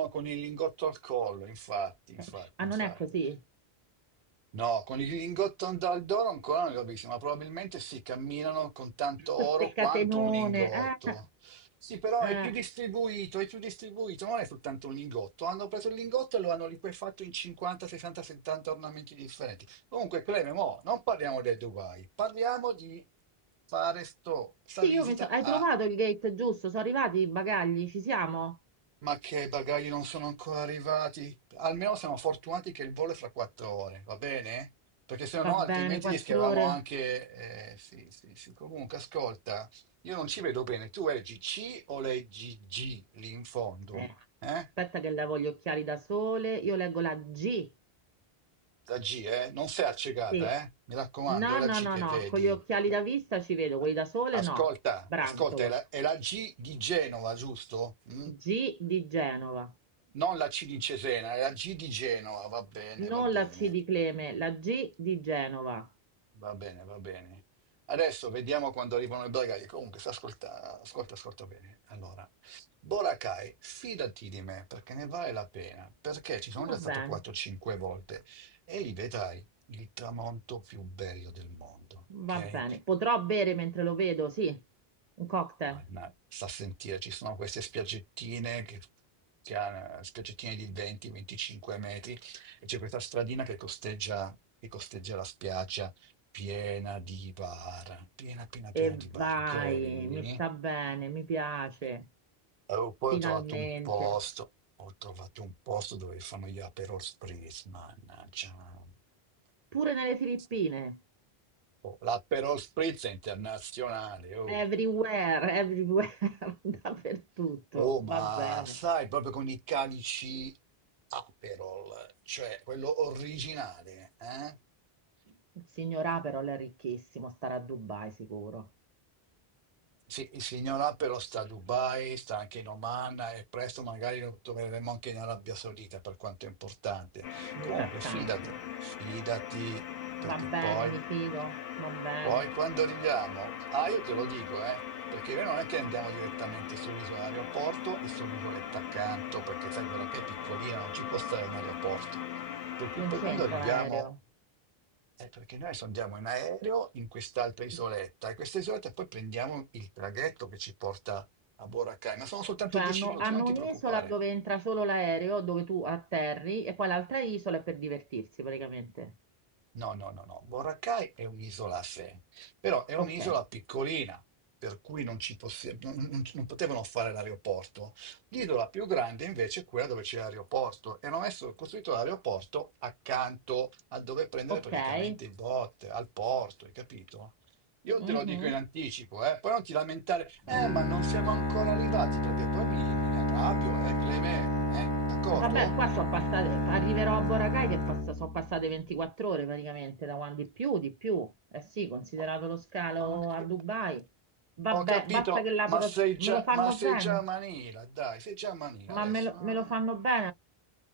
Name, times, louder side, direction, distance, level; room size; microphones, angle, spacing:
voice 1, 0.0-2.9 4.5-11.2 11.5-23.0 23.7-25.6 29.0-34.7 35.1-44.1 44.4-44.7 48.9-52.5 54.3-58.4 60.1-63.7 66.4-67.4 67.9-79.4 79.7-82.0 82.3-82.6 85.9-88.8 89.4-94.4 94.7-98.9 99.5-100.4 102.7-104.5 104.8-108.8 111.8-114.6 117.7-120.5 121.1-124.6 130.1-138.5 138.8-139.8 140.2-140.9 142.2-144.8 145.1-152.2 152.8-154.1 155.2-161.2 161.6-164.1 169.7-174.2 174.6-187.3 187.8-195.7 203.0-203.2 204.7-209.8, right 7 dB, 75° right, 0.8 m, -35 dB
voice 2, 2.4-3.4 9.4-11.2 12.2-12.5 24.8-28.6 35.4-36.8 43.9-44.1 44.8-47.7 50.3-50.5 51.3-54.6 55.1-55.7 58.3-59.7 63.0-65.9 76.6-77.2 82.1-84.6 85.2-85.8 98.7-102.1 103.1-104.1 109.7-111.0 114.5-118.8 125.8-128.7 137.5-138.3 140.2-142.4 153.0-154.1 162.7-169.1 173.0-173.3 184.5-185.2 188.0-188.6 195.3-204.1 204.6-205.9 206.2-207.2 208.9-210.3, right 5 dB, 50° right, 0.5 m, -32 dB
sound 1, 137.2-153.9, left 10 dB, 65° left, 0.7 m, -39 dB
Bowed string instrument, 190.5-198.7, left 1 dB, 30° left, 0.6 m, -30 dB
2.2 x 2.1 x 3.0 m
omnidirectional pair, 1.0 m